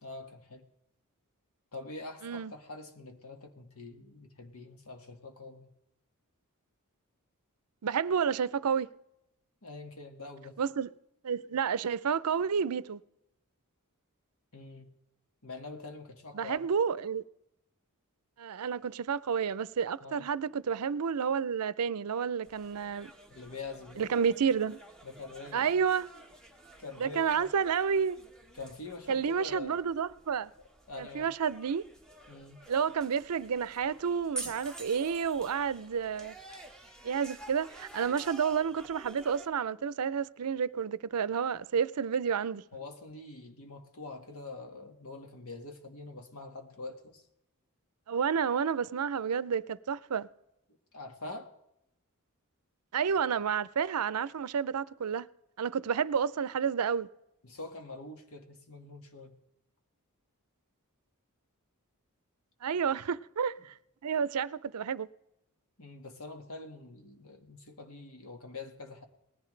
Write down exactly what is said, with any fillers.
اه كان حلو. طب ايه احسن امم اكتر حارس من التلاتة كنت بتحبيه مثلا او شايفاه قوي؟ بحبه ولا شايفاه قوي؟ ايا كان ده او ده. بص، شايف... لا، شايفاه قوي بيتو. امم مع انها بتهيألي ما كانتش اقوى واحد. بحبه. انا كنت شايفاها قويه، بس اكتر اه حد كنت بحبه اللي هو التاني، اللي هو اللي كان اللي بيعزف اللي كان ده. بيطير ده. ده كان رايق. ايوه، كان ده كان رايق أوي. عسل قوي. كان في كان مشهد ليه مشهد كده. برضه تحفه. كان في انا. مشهد ليه مم. اللي هو كان بيفرد جناحاته ومش عارف ايه، وقعد آه، يعزف كده. انا المشهد ده والله من كتر ما حبيته اصلا عملت له ساعتها سكرين ريكورد كده، اللي هو سيفت الفيديو عندي. هو اصلا دي دي مقطوعة كده، اللي هو اللي كان بيعزفها دي انا بسمعها لحد دلوقتي اصلا. وانا وانا بسمعها بجد كانت تحفه. عارفها؟ ايوه انا ما عارفاها، انا عارفه المشاهد بتاعته كلها. انا كنت بحبه اصلا الحارس ده قوي. بس هو كان مروش كده، تحسيه مجنون شوية. ايوه. ايوه مش عارفه كنت بحبه. مم، بس انا بتهيألي إن الموسيقى دي هو كان بيعزف كذا حاجة.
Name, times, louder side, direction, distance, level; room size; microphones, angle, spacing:
voice 1, 0.0-0.7 1.7-5.7 9.6-10.6 14.5-14.9 15.4-16.7 20.0-20.3 23.3-24.1 25.0-25.8 26.8-27.6 28.5-29.8 30.9-31.3 32.3-32.6 42.7-47.2 50.9-51.5 57.4-59.4 65.8-69.0, left 3 dB, 65° left, 1.8 m, -45 dB
voice 2, 7.8-8.9 10.6-10.9 11.2-13.0 16.4-17.2 18.4-23.1 24.0-24.8 25.5-26.1 27.0-28.2 29.1-30.5 31.0-31.8 32.7-36.3 37.0-42.6 48.1-50.3 52.9-55.3 55.6-57.1 62.6-63.7 64.0-65.1, right 7 dB, 90° right, 0.5 m, -30 dB
sound 1, 22.4-39.5, right 2 dB, 5° left, 1.4 m, -49 dB
19.0 x 14.5 x 3.3 m
head